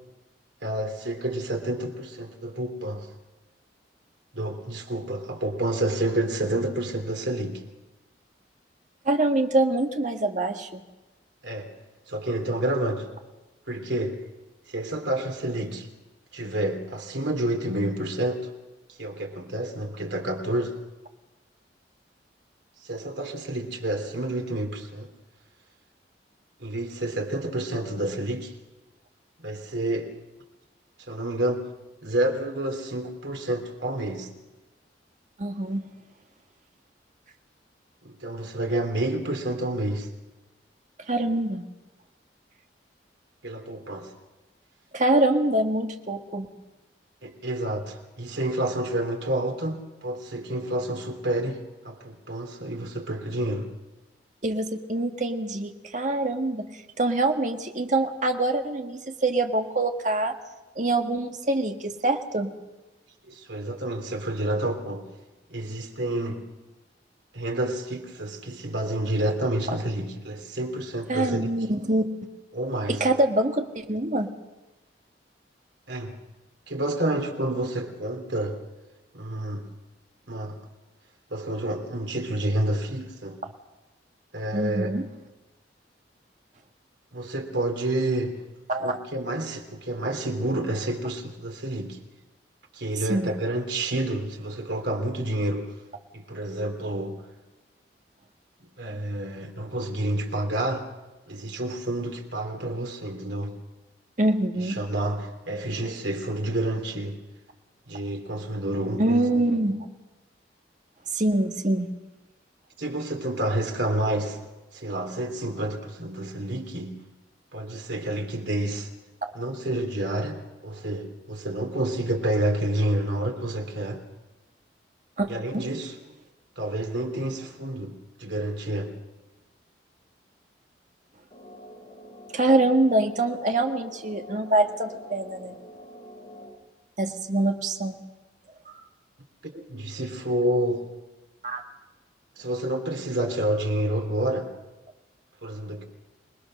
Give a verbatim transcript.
ela é cerca de setenta por cento da poupança. Do, desculpa, a poupança é cerca de setenta por cento da Selic. Caramba, então é muito mais abaixo. É, só que ele tem um agravante. Porque se essa taxa Selic tiver acima de oito vírgula cinco por cento, que é o que acontece, né? Porque está quatorze por cento. Se essa taxa Selic estiver acima de oito vírgula cinco por cento, em vez de ser setenta por cento da Selic, vai ser, se eu não me engano, zero vírgula cinco por cento ao mês. Uhum. Então você vai ganhar meio por cento ao mês. Caramba. Pela poupança. Caramba, é muito pouco. É, exato. E se a inflação estiver muito alta, pode ser que a inflação supere a poupança e você perca dinheiro. E você entendi, caramba. Então realmente, então agora no início seria bom colocar em algum Selic, certo? Isso, exatamente, você foi direto ao ponto. Existem rendas fixas que se baseiam diretamente na Selic. Ela é cem por cento da Selic. Ou mais. E cada banco tem uma? É, que basicamente quando você compra um, uma, basicamente um, um título de renda fixa, é, uhum. você pode, o que, é mais, o que é mais seguro é cem por cento da Selic, porque ele Sim. vai estar garantido se você colocar muito dinheiro e, por exemplo, é, não conseguirem te pagar, existe um fundo que paga para você, entendeu? Uhum. Que chama F G C, Fundo de Garantia de Consumidor ou alguma coisa assim. Sim, sim. Se você tentar arriscar mais, sei lá, cento e cinquenta por cento da Selic, pode ser que a liquidez não seja diária, ou seja, você não consiga pegar aquele dinheiro na hora que você quer. Uhum. E além disso, talvez nem tenha esse fundo de garantia. Caramba, então realmente não vale tanto a pena, né? Essa segunda opção. Depende, se for... Se você não precisar tirar o dinheiro agora, por exemplo,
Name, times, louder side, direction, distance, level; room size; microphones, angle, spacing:
voice 1, 0.6-3.1 4.3-7.6 11.4-11.7 12.1-13.1 13.7-14.2 14.7-15.9 16.3-18.5 19.0-20.8 22.8-25.1 26.6-28.5 29.4-30.1 31.1-31.7 32.0-34.3 38.0-40.1 43.4-44.1 47.2-53.7 63.2-65.1 65.5-66.5 67.3-71.5 72.5-73.0 75.9-76.2 76.7-78.6 79.1-79.7 80.3-80.6 81.3-83.4 84.3-84.9 87.1-88.4 88.8-92.0 92.7-95.7 96.1-97.2 98.6-100.9 101.3-103.6 104.6-107.2 107.9-109.2 112.8-114.4 114.7-117.0 117.5-118.9 119.3-124.0 125.3-126.0 126.6-128.9 139.7-140.9 142.4-144.5 145.4-145.8, right 1 dB, 85° right, 3.2 m, -29 dB
voice 2, 9.1-10.8 35.4-35.8 41.1-41.6 44.9-46.5 54.4-56.7 57.0-60.3 60.8-62.5 71.1-72.0 72.9-74.3 84.5-85.1 88.7-89.0 93.1-93.3 104.2-104.8 109.0-109.8 111.1-111.9 119.2-119.3 125.2-125.3 125.5-125.6 132.3-135.6 137.0-138.0 138.7-138.8 139.5-139.6 141.4-141.6, right 2 dB, 45° right, 1.7 m, -24 dB
sound 1, 131.3-136.5, equal, 35° left, 5.9 m, -45 dB
26.0 x 20.5 x 6.5 m
head